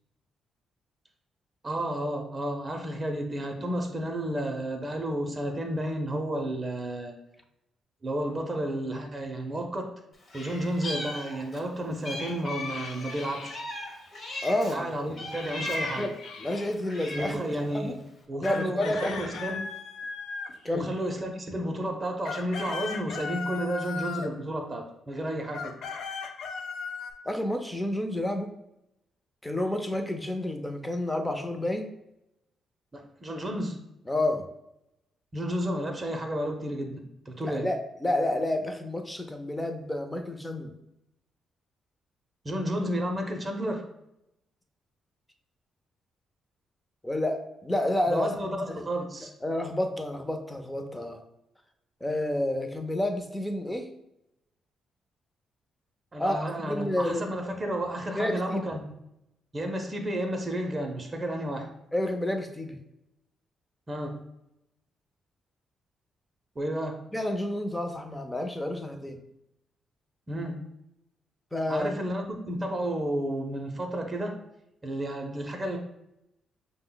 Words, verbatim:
اه اه اه عارف الحكايه دي, دي توماس بينال آه، بقاله سنتين باين هو ال- اللي هو البطل ال- آه، يعني المؤقت. وجون جونز بقى يعني بقاله اكتر من سنتين ما ما, ما بيلعبش، اه قاعد على الدكه كده ما بيعملش اي حاجه. مالهاش اي ستين لازمه اخر وخ يعني لا بس وخلوا بقول لك وخلوا اسلام كم. وخلوا اسلام يسيب البطوله بتاعته عشان يطلع وزن، وسايبين كل ده جون جونز بالبطوله بتاعته من غير اي حاجه. اخر ماتش جون جونز لعبه كان هو ماتش مايكل تشاندر ده من كان اربع شهور باين. لا جون جونز اه جون جونز ما لعبش اي حاجه بقاله كتير جدا، انت بتقول لا لا ايه؟ لا لا لعب اخر ماتش كان بيلعب مايكل تشاندر. جون جونز بيلعب مايكل تشاندلر؟ ولا لا لا ده لا وزنه ضغط خالص. انا لخبطت انا لخبطت انا لخبطت اه آه، كان بيلعب ستيفن ايه. اه انا ستيفن انا حسب ما انا فاكر هو اخر حد بيلعب بيلعبه ستيفن. كان يا اما ستيبي يا اما سيريل جان، مش فاكر انهي واحد. ايوه كان بيلعب ستيفن. اه وايه بقى؟ فعلا جون جونز اه صح ما ما لعبش بقاله سنتين. امم ف عارف اللي انا كنت متابعه من فتره كده، اللي يعني الحاجه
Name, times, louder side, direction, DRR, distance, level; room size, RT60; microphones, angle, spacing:
voice 1, 1.6-7.2 8.0-9.9 10.3-13.6 14.7-16.1 17.2-19.6 20.7-25.8 32.9-33.8 35.3-37.7 42.4-43.8 48.1-49.3 56.1-58.8 59.5-61.7 63.9-64.2 66.6-67.0 70.3-70.7 71.7-74.4 74.8-75.8, right 1 dB, 30° right, 3 dB, 0.6 m, -32 dB
Meow, 10.3-11.7 12.0-14.8 15.2-16.2 16.7-17.5, left 1 dB, 45° left, 1.0 m, -38 dB
sound 1, 12.2-13.6 15.3-16.7 18.4-21.1 22.0-24.4 25.5-27.1, left 5 dB, 75° left, 0.4 m, -38 dB
voice 2, 14.4-15.3 16.0-16.1 16.4-17.4 17.7-17.9 18.4-19.2 20.6-20.9 27.3-28.5 29.4-31.9 34.1-34.5 37.4-40.7 47.0-48.3 48.6-48.8 49.4-51.2 52.0-53.9 56.2-57.2 58.1-58.6 61.9-62.8 67.1-69.2 71.5-72.0, left 1 dB, 10° left, 6 dB, 0.5 m, -29 dB
5.2 x 2.1 x 3.8 m, 0.84 s
cardioid pair, 85°, 0 cm